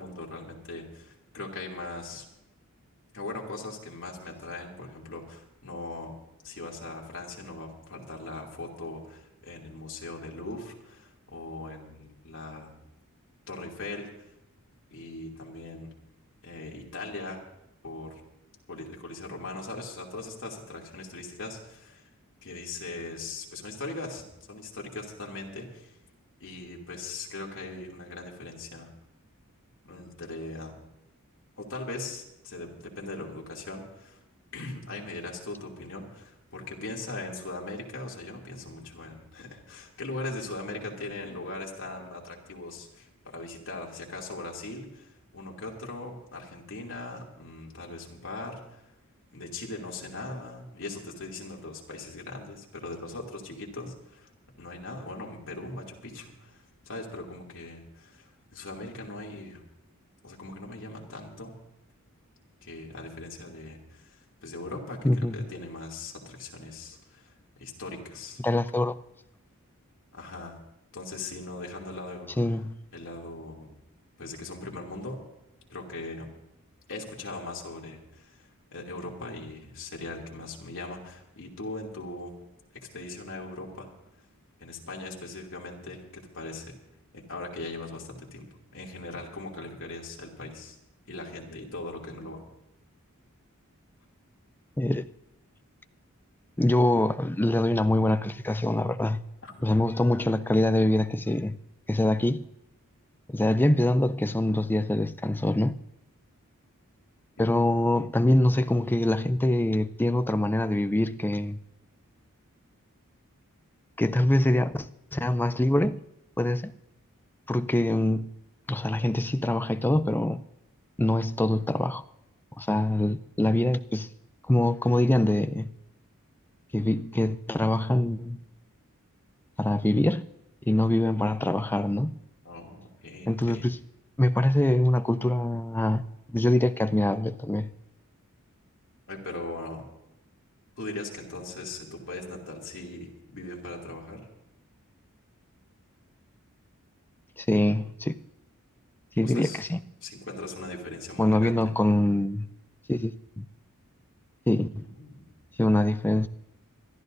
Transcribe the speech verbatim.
punto. Realmente creo que hay más, bueno, cosas que más me atraen. Por ejemplo, no, si vas a Francia no va a faltar la foto en el Museo del Louvre o en la Torre Eiffel, y también eh, Italia por, por el Coliseo Romano, ¿sabes? O sea, todas estas atracciones turísticas que dices, pues son históricas, son históricas totalmente, y pues creo que hay una gran diferencia entre, o tal vez, se de- depende de la educación, ahí me dirás tú tu opinión, porque piensa en Sudamérica, o sea, yo no pienso mucho en qué lugares de Sudamérica tienen lugares tan atractivos para visitar. Si acaso Brasil, uno que otro, Argentina, mm, tal vez un par, de Chile no sé nada, y eso te estoy diciendo de los países grandes, pero de los otros chiquitos no hay nada. Bueno, en Perú, Machu Picchu, ¿sabes? Pero como que en Sudamérica no hay, o sea, como que no me llama tanto, que a diferencia de, pues, de Europa, que creo Ujú. que tiene más atracciones históricas. De las Europas. Ajá. Entonces, sí, no dejando el lado, Sí, el lado, pues, de que son primer mundo, creo que he escuchado más sobre eh, Europa y sería el que más me llama. ¿Y tú en tu expedición a Europa, en España específicamente, qué te parece? Eh, Ahora que ya llevas bastante tiempo. En general, ¿cómo calificarías el país y la gente y todo lo que engloba? eh, yo le doy una muy buena calificación, la verdad. O sea, me gustó mucho la calidad de vida que se, que se da aquí. O sea, ya empezando que son dos días de descanso, ¿no? Pero también, no sé, como que la gente tiene otra manera de vivir que, que tal vez sería, sea más libre, puede ser. Porque, mm, o sea, la gente sí trabaja y todo, pero no es todo el trabajo. O sea, l- la vida, pues, como, como dirían, de que, vi- que trabajan para vivir y no viven para trabajar, ¿no? Oh, ok, ok. Entonces, pues, me parece una cultura, pues, yo diría que admirable también. Ay, pero bueno, ¿tú dirías que entonces en tu país natal sí viven para trabajar? Sí, sí, sí O sea, diría que sí. si encuentras una diferencia muy Bueno, grande. viendo con... Sí, sí, sí, sí, una diferencia.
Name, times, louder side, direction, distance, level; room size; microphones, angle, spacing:
voice 1, 0.0-2.2 3.1-6.1 6.4-12.7 13.5-14.1 14.9-15.9 16.4-17.4 17.8-18.1 18.7-22.0 22.4-24.2 24.5-25.9 26.4-28.9 29.8-30.7 31.6-34.2 34.5-48.8 49.3-54.3 54.6-59.6 60.2-61.5 62.6-64.2 64.4-67.3 67.6-68.4 70.1-70.6 70.9-72.5 72.9-73.7 74.2-75.2 75.7-76.3 76.9-82.3 82.9-83.9 84.6-86.7 87.1-90.8 91.1-92.4 99.4-99.5 107.4-107.5 132.4-133.6 139.1-139.8 140.8-144.2 149.2-149.6 150.0-151.6 154.8-155.3, left 2 dB, 60° left, 2.9 m, -40 dB
voice 2, 65.0-65.4 68.4-68.9 72.4-72.8 94.8-95.1 96.6-99.3 99.6-101.6 101.9-102.4 103.3-105.8 107.4-111.6 114.0-116.0 116.4-116.7 117.5-118.3 118.7-120.4 121.0-122.0 122.6-124.1 124.5-125.8 126.7-128.4 129.6-130.2 130.7-132.2 133.3-133.8 134.2-136.0 136.3-137.7 147.4-148.2 149.2-149.8 151.2-152.5 152.9-153.4 154.5-154.9 155.6-156.3, left 1 dB, 10° left, 0.4 m, -24 dB
25.5 x 13.0 x 2.7 m
head